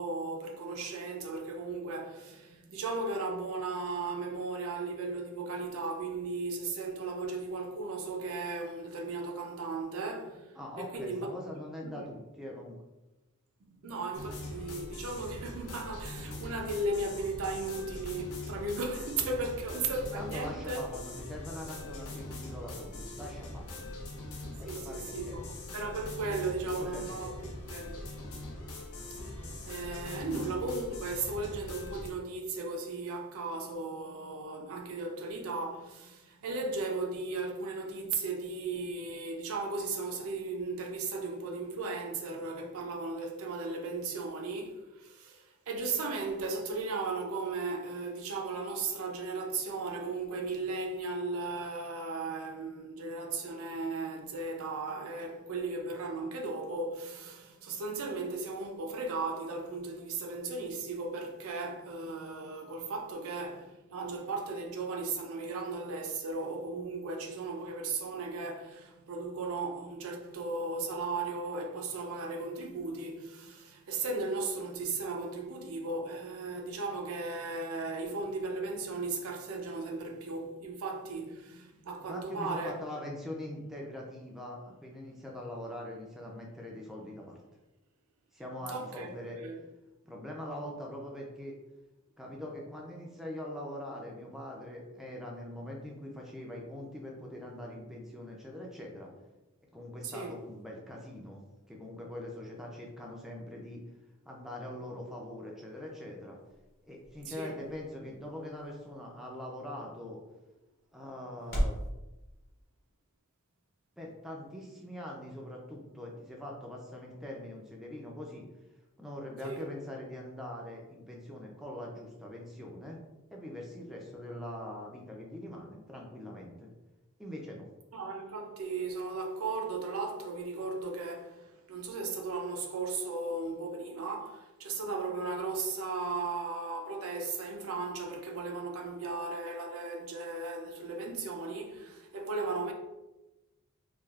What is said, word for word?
per conoscenza, perché comunque diciamo che ho una buona memoria a livello di vocalità, quindi se sento la voce di qualcuno so che è un determinato cantante. Ah, e ok, quindi questa cosa non è da tutti, eh, comunque. No, infatti diciamo che è una, una delle mie abilità inutili, tra virgolette, perché non serve a niente. Lascia quando mi serve una canzone che mi dico la tua, lascia fare. Sì, sì, sì, era per quello, diciamo, non ho più eh, nulla, comunque stavo leggendo un po' di notizie così a caso, anche di attualità, e leggevo di alcune notizie di, diciamo così, sono stati intervistati un po' di influencer che parlavano del tema delle pensioni e giustamente sottolineavano come eh, diciamo la nostra generazione, comunque millennial, eh, generazione Z e quelli che verranno anche dopo, sostanzialmente siamo un po' fregati dal punto di vista pensionistico, perché eh, col fatto che la maggior parte dei giovani stanno migrando all'estero o comunque ci sono poche persone che producono un certo salario e possono pagare i contributi, essendo il nostro un sistema contributivo, eh, diciamo che i fondi per le pensioni scarseggiano sempre più. Infatti a quanto pare... Ho fatto la pensione integrativa, quindi ho iniziato a lavorare, ho iniziato a mettere dei soldi da parte. Siamo a okay. risolvere il problema alla volta, proprio perché capito che quando iniziai io a lavorare mio padre era nel momento in cui faceva i conti per poter andare in pensione eccetera eccetera, e comunque è stato sì. un bel casino, che comunque poi le società cercano sempre di andare a loro favore eccetera eccetera, e sinceramente sì. penso che dopo che una persona ha lavorato uh, per tantissimi anni soprattutto e ti sei fatto, passami il termine, un sederino così, uno vorrebbe sì. anche pensare di andare in pensione con la giusta pensione e viversi il resto della vita che gli rimane tranquillamente. Invece no. No, infatti sono d'accordo. Tra l'altro vi ricordo che, non so se è stato l'anno scorso o un po' prima, c'è stata proprio una grossa protesta in Francia perché volevano cambiare la legge sulle pensioni e volevano mettere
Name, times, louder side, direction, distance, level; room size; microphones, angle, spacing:
voice 1, 0.0-11.3 12.0-12.1 13.6-20.8 24.6-27.3 27.7-28.1 29.6-82.8 88.7-89.1 89.4-89.6 100.0-100.4 107.2-107.6 119.4-119.7 127.9-142.7, right 3 dB, 75° right, 0.4 m, -36 dB
voice 2, 10.6-12.8 19.8-23.8 24.6-25.5 26.8-27.2 82.1-87.4 88.3-89.4 90.1-91.5 92.2-99.1 99.7-101.4 101.7-103.8 104.2-106.4 106.8-110.2 110.9-111.8 114.0-118.5 119.0-123.0 123.3-126.7 127.2-127.7, left 1 dB, ahead, 0.3 m, -43 dB
Infinite Meteor Rain, 14.1-32.1, left 2 dB, 80° left, 0.6 m, -42 dB
sound 1, 105.6-111.9, equal, 45° left, 0.9 m, -40 dB
3.3 x 2.3 x 2.3 m
head